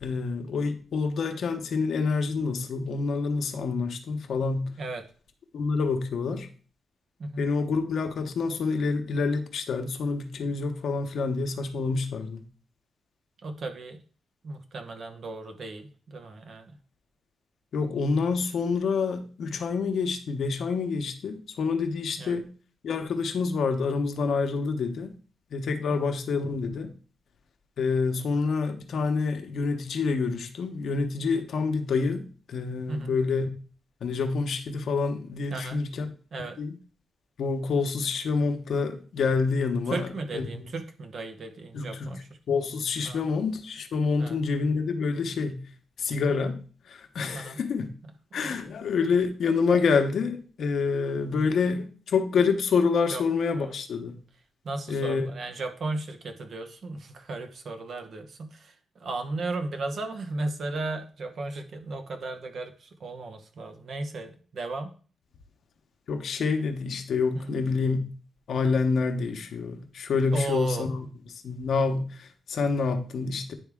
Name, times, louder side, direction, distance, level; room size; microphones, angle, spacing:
voice 1, 0.0-4.8 5.5-6.5 7.4-12.4 17.7-22.5 22.8-25.1 25.5-26.9 27.8-33.5 34.0-36.1 36.6-36.8 37.4-40.1 40.3-40.6 41.7-42.2 42.5-45.6 46.0-46.6 46.9-47.9 48.3-54.1 54.9-55.3 66.1-68.0 68.5-71.1 71.4-73.5, left 4 dB, 75° left, 0.9 m, -27 dB
voice 2, 13.4-14.0 14.4-16.8 22.2-22.4 25.9-26.1 32.9-33.2 35.5-35.8 36.3-36.6 39.9-42.2 43.0-43.3 44.2-44.4 47.3-47.6 48.0-48.6 53.1-53.2 53.6-53.7 54.6-58.7 59.0-64.9 67.3-67.6 70.3-70.9, right 2 dB, 65° right, 1.1 m, -35 dB
10.0 x 3.6 x 3.5 m
cardioid pair, 70°, 0 cm